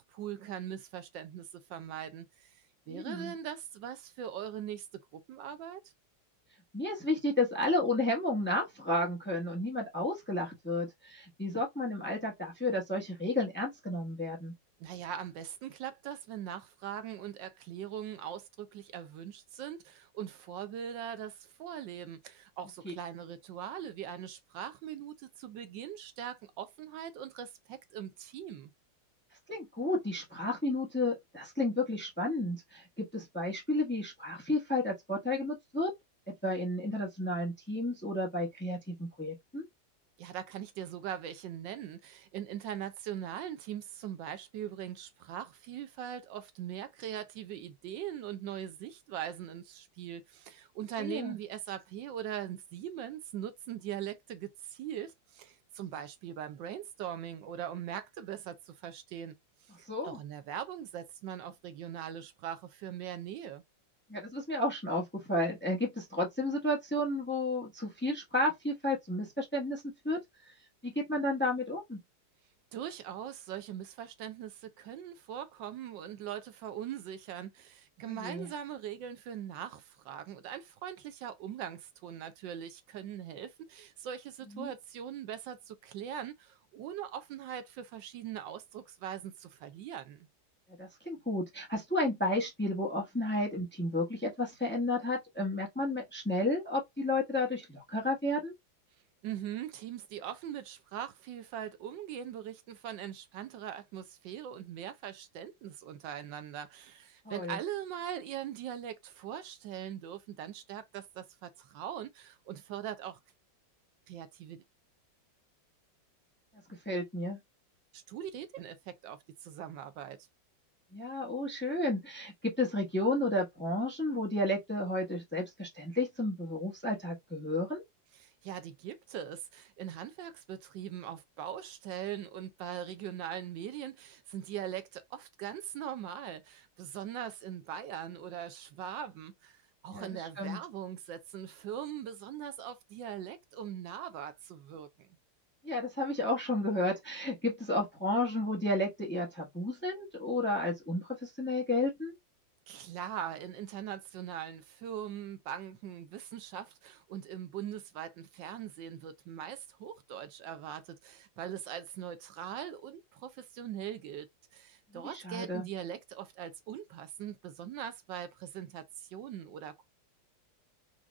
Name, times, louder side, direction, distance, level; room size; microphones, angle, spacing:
voice 1, 0.0-4.9 5.1-5.8 14.8-28.7 40.2-59.4 59.6-63.6 72.7-90.3 99.2-113.2 114.1-114.6 117.9-120.2 128.2-144.9 152.7-164.3 164.5-169.8, right 10 dB, 80° right, 1.3 m, -41 dB
voice 2, 2.9-3.3 6.7-14.5 22.8-22.9 29.5-35.9 36.3-39.6 51.0-51.4 59.9-60.2 64.1-70.2 70.5-70.6 70.8-72.0 78.0-78.5 84.5-84.7 90.8-98.5 107.2-107.6 116.7-117.4 120.9-127.8 139.9-140.6 145.6-152.1 164.9-165.7, left 1 dB, 5° left, 1.0 m, -32 dB
4.7 x 2.5 x 2.3 m
omnidirectional pair, 2.0 m